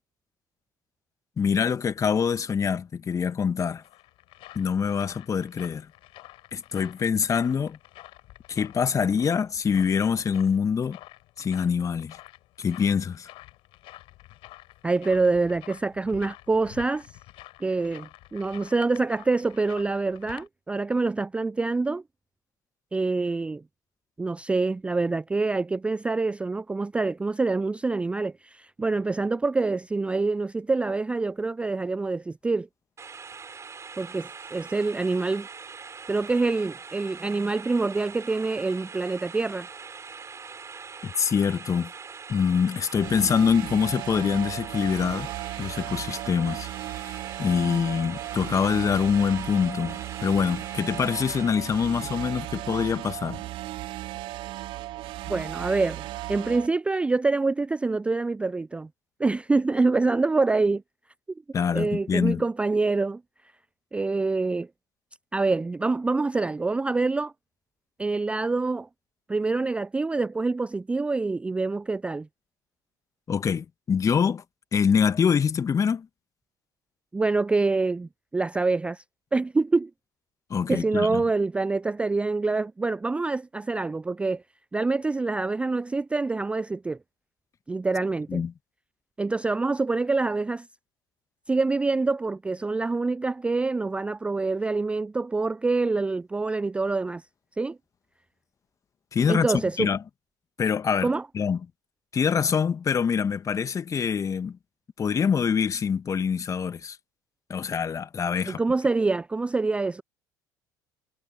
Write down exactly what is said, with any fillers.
Mira lo que acabo de soñar, te quería contar. No me vas a poder creer. Estoy pensando qué pasaría si viviéramos en un mundo sin animales. ¿Qué piensas? Ay, pero de verdad que sacas unas cosas que no, no sé de dónde sacaste eso, pero la verdad, ahora que me lo estás planteando, eh, no sé, la verdad que hay que pensar eso, ¿no? ¿Cómo estaría, cómo sería el mundo sin animales? Bueno, empezando porque si no hay, no existe la abeja, yo creo que dejaríamos de existir, porque es, es el animal, creo que es el, el animal primordial que tiene el planeta Tierra. Es cierto. Mm, estoy pensando en cómo se podrían desequilibrar los ecosistemas. Y tú acabas de dar un buen punto. Pero bueno, ¿qué te parece si analizamos más o menos qué podría pasar? Bueno, a ver, en principio yo estaría muy triste si no tuviera mi perrito, empezando por ahí, Claro, te eh, que es mi entiendo. compañero. Eh, a ver, vamos, vamos a hacer algo, vamos a verlo en el lado primero negativo y después el positivo y, y vemos qué tal. Ok, yo, el negativo dijiste primero. Bueno, que las abejas, Ok, que si claro. no el planeta estaría en clave. Bueno, vamos a es- hacer algo, porque realmente si las abejas no existen, dejamos de existir, literalmente. Entonces vamos a suponer que las abejas siguen viviendo porque son las únicas que nos van a proveer de alimento porque el, el polen y todo lo demás, ¿sí? Tienes razón, Entonces, su- mira, pero a ver, ¿cómo? perdón. Tienes razón, pero mira, me parece que podríamos vivir sin polinizadores. O sea, la, la ¿Y abeja. cómo sería? ¿Cómo sería eso?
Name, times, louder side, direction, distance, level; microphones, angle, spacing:
voice 1, 1.4-3.8 4.6-5.9 6.5-7.8 8.5-11.0 11.4-12.2 12.6-13.3 41.0-41.9 42.3-45.3 45.6-46.7 47.0-53.4 61.5-62.4 73.3-74.4 74.7-76.1 80.5-81.2 88.3-88.5 99.1-100.0 100.6-101.6 102.1-104.6 105.0-107.0 107.5-108.6, left 6 dB, 30° left, 2.2 m, -25 dB
sound 1, 3.4-20.5, left 18 dB, 55° left, 6.2 m, -49 dB
voice 2, 14.8-17.1 17.6-22.0 22.9-23.6 24.2-32.7 34.0-35.5 36.1-39.7 55.3-56.0 56.3-58.9 59.2-60.8 61.7-63.2 63.9-64.7 65.3-67.3 68.0-68.9 69.3-72.3 77.1-79.0 79.3-79.9 80.7-84.4 84.7-87.0 87.7-88.4 89.2-90.7 91.5-97.2 97.6-97.8 99.3-99.9 101.0-101.3 108.5-110.0, right 3 dB, 10° right, 0.4 m, -26 dB
sound 2, 33.0-51.5, right 5 dB, 30° right, 5.7 m, -42 dB
Space Station Alarm, 42.9-56.7, right 16 dB, 55° right, 2.7 m, -36 dB
figure-of-eight pair, 65°, 10 cm